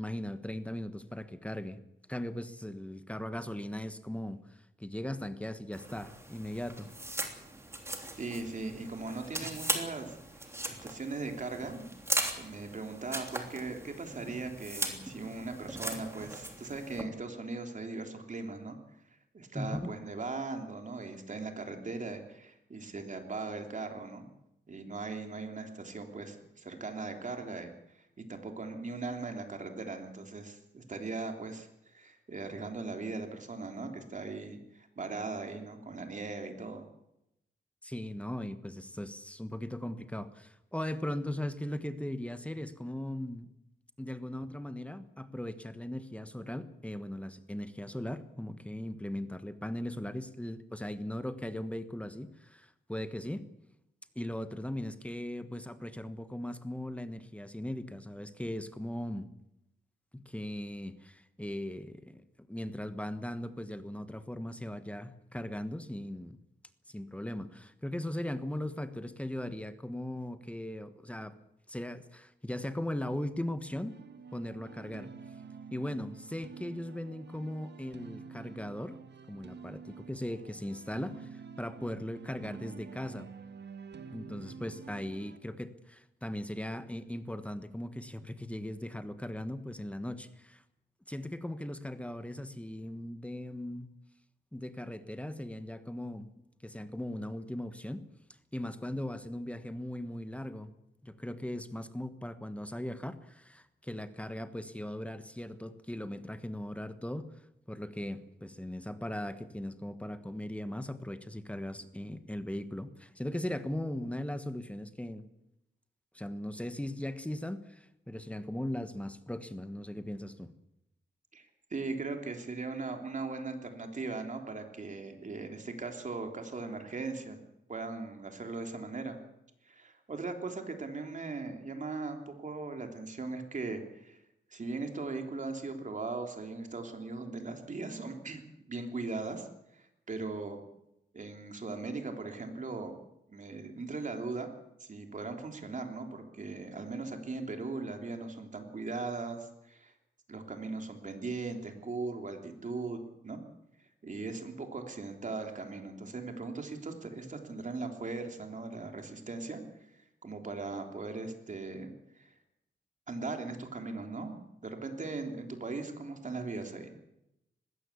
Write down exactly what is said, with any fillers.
Imagina, treinta minutos para que cargue. En cambio, pues el carro a gasolina es como que llegas, tanqueas y ya está, inmediato. Sí, sí, y como no tiene muchas estaciones de carga, me preguntaba pues qué, qué pasaría que si una persona, pues, tú sabes que en Estados Unidos hay diversos climas, ¿no? Está pues nevando, ¿no? Y está en la carretera y se le apaga el carro, ¿no? Y no hay, no hay una estación pues cercana de carga y, y tampoco ni un alma en la carretera, ¿no? Entonces estaría pues eh, arriesgando la vida de la persona, ¿no? Que está ahí varada ahí, ¿no? Con la nieve y todo. Sí, no, y pues esto es un poquito complicado. O de pronto, ¿sabes qué es lo que debería hacer? Es como, mm, de alguna u otra manera, aprovechar la energía solar, eh, bueno, la energía solar, como que implementarle paneles solares. l- O sea, ignoro que haya un vehículo así, puede que sí. Y lo otro también es que, pues, aprovechar un poco más como la energía cinética, ¿sabes? Que es como que eh, mientras va andando, pues de alguna u otra forma se vaya cargando sin, sin problema. Creo que esos serían como los factores que ayudaría como que, o sea, sería, que ya sea como la última opción, ponerlo a cargar. Y bueno, sé que ellos venden como el cargador, como el aparatico que se, que se instala para poderlo cargar desde casa. Entonces, pues ahí creo que también sería eh, importante como que siempre que llegues dejarlo cargando, pues en la noche. Siento que como que los cargadores así de, mm, de carretera serían ya como que sean como una última opción. Y más cuando vas en un viaje muy, muy largo. Yo creo que es más como para cuando vas a viajar, que la carga pues sí va a durar cierto kilometraje, no va a durar todo. Por lo que pues en esa parada que tienes como para comer y demás, aprovechas y cargas eh, el vehículo. Siento que sería como una de las soluciones que, o sea, no sé si ya existan, pero serían como las más próximas. No sé qué piensas tú. Sí, creo que sería una, una buena alternativa, ¿no? Para que eh, en este caso, caso de emergencia, puedan hacerlo de esa manera. Otra cosa que también me llama un poco la atención es que si bien estos vehículos han sido probados ahí en Estados Unidos donde las vías son bien cuidadas, pero en Sudamérica, por ejemplo, me entra la duda si podrán funcionar, ¿no? Porque al menos aquí en Perú las vías no son tan cuidadas, los caminos son pendientes, curva, altitud, ¿no? Y es un poco accidentado el camino. Entonces me pregunto si estos, te- estas tendrán la fuerza, ¿no? La resistencia como para poder este, andar en estos caminos, ¿no? De repente en, en tu país, ¿cómo están las vías ahí?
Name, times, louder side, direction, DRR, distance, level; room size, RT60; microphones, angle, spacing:
voice 1, 0.0-1.8 2.1-6.9 19.5-19.9 37.8-43.5 44.0-53.4 54.1-59.3 60.1-66.4 66.9-71.4 71.7-74.0 74.3-75.1 75.7-79.0 79.3-83.3 84.1-90.6 91.1-93.9 94.5-96.3 96.6-98.1 98.5-100.7 101.0-107.3 107.7-115.2 116.1-120.5, left 1 dB, 5° left, 11 dB, 1.3 m, -38 dB
sound 1, 5.7-17.0, right 1 dB, 15° right, 3.2 m, -39 dB
voice 2, 8.2-11.9 12.4-18.8 19.3-24.3 24.7-36.9 121.3-127.4 127.7-129.2 129.6-134.2 134.5-139.5 139.7-140.6 141.1-142.9 143.3-144.5 144.8-149.9 150.3-153.4 154.0-162.3 163.1-166.9, right 3 dB, 40° right, 5 dB, 3.3 m, -39 dB
sound 2, 73.8-85.4, right 6 dB, 65° right, 1.7 m, -48 dB
20.0 x 16.0 x 8.5 m, 0.84 s
wide cardioid pair, 115°, 19 cm